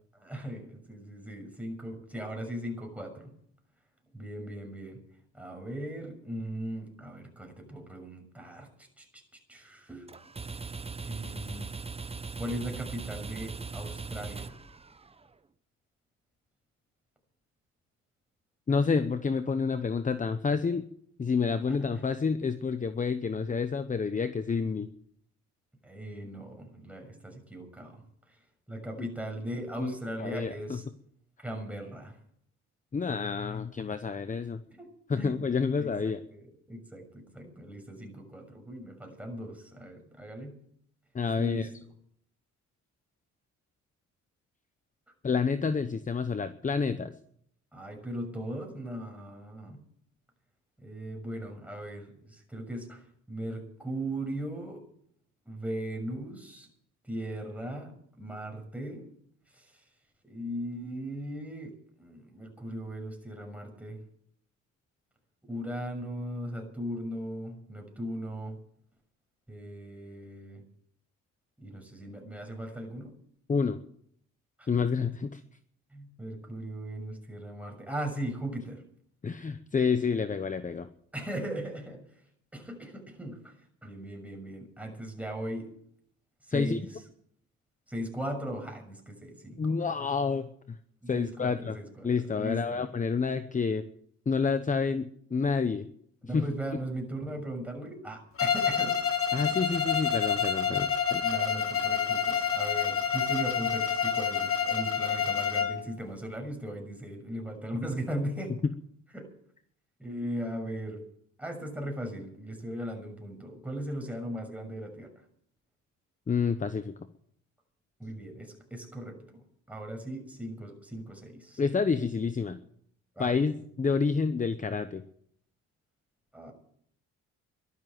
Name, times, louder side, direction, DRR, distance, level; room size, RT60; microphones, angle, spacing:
voice 1, 0.2-3.3 4.1-5.0 5.3-8.7 9.0-9.1 9.5-10.2 11.0-11.7 12.4-14.6 21.7-22.2 25.8-28.0 28.7-30.8 31.4-32.2 34.7-34.9 35.1-35.4 35.8-40.6 41.4-41.7 47.7-49.8 50.8-54.8 55.5-56.7 57.0-59.1 59.5-59.8 60.2-64.0 65.5-68.6 69.5-70.6 71.6-73.1 74.6-74.7 75.9-78.8 81.1-82.1 82.5-83.5 83.8-85.7 86.5-87.0 87.9-89.8 91.0-92.1 92.4-92.9 96.2-99.0 101.2-108.5 109.1-109.3 110.0-111.0 111.4-115.1 118.0-119.2 119.7-121.6 123.2-123.3 126.3-126.5, right 1 dB, 5° right, 2 dB, 6.4 m, -38 dB
sound 1, 10.1-15.3, right 4 dB, 20° right, 0.9 m, -40 dB
voice 2, 18.7-20.8 21.2-24.9 29.8-29.9 30.2-30.8 32.9-34.6 35.1-36.2 41.1-41.7 45.2-47.1 73.5-73.8 74.7-75.4 79.2-80.9 86.5-86.8 89.6-90.8 91.1-91.8 92.0-93.8 94.3-95.9 96.3-96.4 99.3-101.2 116.3-116.9 121.6-122.6 123.2-125.0, left 5 dB, 25° left, 11 dB, 0.9 m, -29 dB
Bowed string instrument, 98.4-105.9, left 7 dB, 50° left, 2.0 m, -28 dB
12.5 x 12.5 x 7.7 m, 0.66 s
cardioid pair, 90°, 30 cm